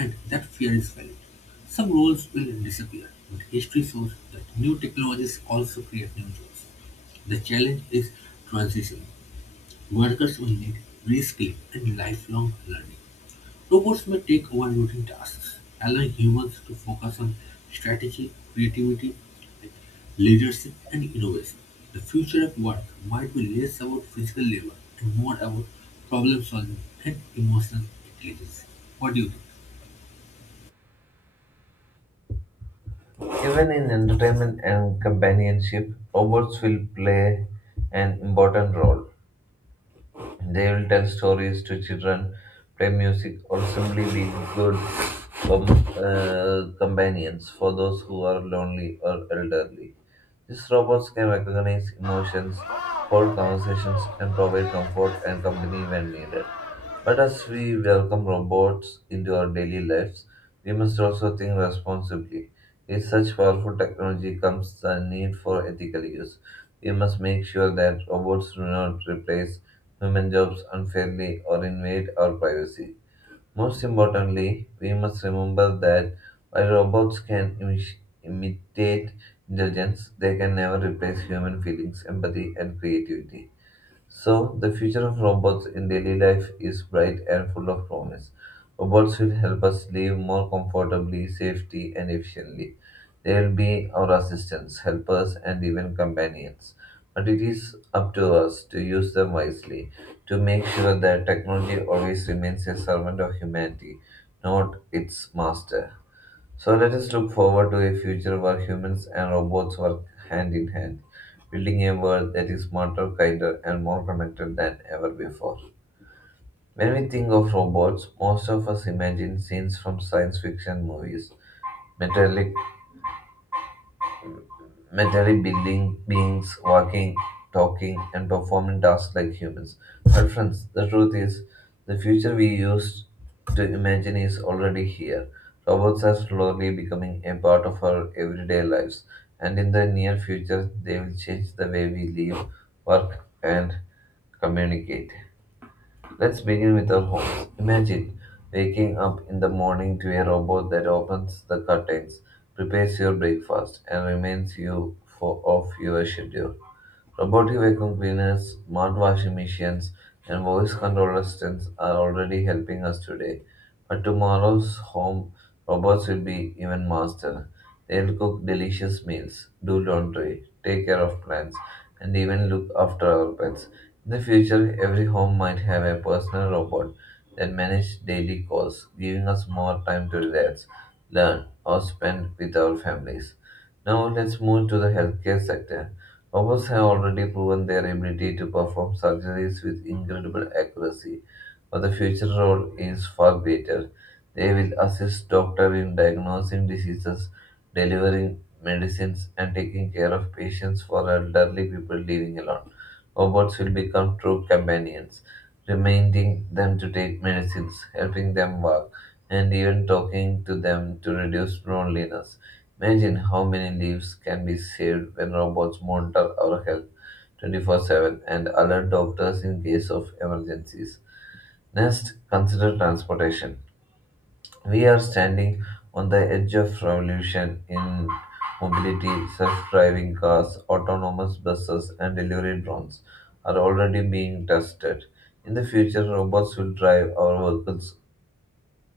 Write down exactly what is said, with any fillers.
and that fear is valid. Some roles will disappear, but history shows that new technologies also create new jobs. The challenge is transition. Workers will need reskilling and lifelong learning. Robots may take over routine tasks, allowing humans to focus on strategy, creativity, leadership, and innovation. The future of work might be less about physical labor and more about problem solving and emotional intelligence. What do you think? Even in entertainment and companionship, robots will play an important role. They will tell stories to children, play music, or simply be good com- uh, companions for those who are lonely or elderly. These robots can recognize emotions, hold conversations, and provide comfort and company when needed. But as we welcome robots into our daily lives, we must also think responsibly. With such powerful technology comes the need for ethical use. We must make sure that robots do not replace human jobs unfairly or invade our privacy. Most importantly, we must remember that while robots can imi- imitate intelligence, they can never replace human feelings, empathy, and creativity. So, the future of robots in daily life is bright and full of promise. Robots will help us live more comfortably, safely, and efficiently. They will be our assistants, helpers, and even companions. But it is up to us to use them wisely, to make sure that technology always remains a servant of humanity, not its master. So let us look forward to a future where humans and robots work hand in hand, building a world that is smarter, kinder, and more connected than ever before. When we think of robots, most of us imagine scenes from science fiction movies, metallic, metallic building beings walking, talking, and performing tasks like humans. But friends, the truth is, the future we used to imagine is already here. Robots are slowly becoming a part of our everyday lives, and in the near future, they will change the way we live, work, and communicate. Let's begin with our homes. Imagine waking up in the morning to a robot that opens the curtains, prepares your breakfast, and reminds you for, of your schedule. Robotic vacuum cleaners, smart washing machines, and voice control assistants are already helping us today. But tomorrow's home robots will be even master. They'll cook delicious meals, do laundry, take care of plants, and even look after our pets. In the future, every home might have a personal robot that manages daily chores, giving us more time to relax, learn, or spend with our families. Now let's move to the healthcare sector. Robots have already proven their ability to perform surgeries with incredible accuracy, but the future role is far greater. They will assist doctors in diagnosing diseases, delivering medicines, and taking care of patients for elderly people living alone. Robots will become true companions, reminding them to take medicines, helping them walk, and even talking to them to reduce loneliness. Imagine how many lives can be saved when robots monitor our health twenty-four seven and alert doctors in case of emergencies. Next, consider transportation. We are standing on the edge of revolution in mobility. Self-driving cars, autonomous buses, and delivery drones are already being tested. In the future, robots will drive our vehicles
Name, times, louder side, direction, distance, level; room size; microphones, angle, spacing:
voice 1, 0.0-30.7, left 1 dB, 30° left, 0.6 m, -26 dB
voice 2, 33.2-37.6 37.9-39.1 40.1-49.9 50.5-52.6 53.1-56.5 56.7-60.1 60.6-62.4 62.9-69.6 70.0-72.9 73.6-77.9 78.2-83.4 84.1-105.9 106.6-115.7 116.8-121.3 121.6-122.8 123.0-123.2 123.5-123.7 124.0-131.5 131.9-133.0 133.5-142.5 142.9-143.8 144.4-145.2 146.0-152.2 152.6-154.9 155.2-156.7 157.2-163.4 163.9-165.3 165.7-167.4 167.9-197.5 197.7-221.4 221.7-223.6 224.6-235.0 235.4-238.1, equal, 10° right, 0.6 m, -23 dB
sound 1, 52.0-57.6, left 4 dB, 70° left, 0.7 m, -33 dB
2.9 x 2.7 x 3.0 m
head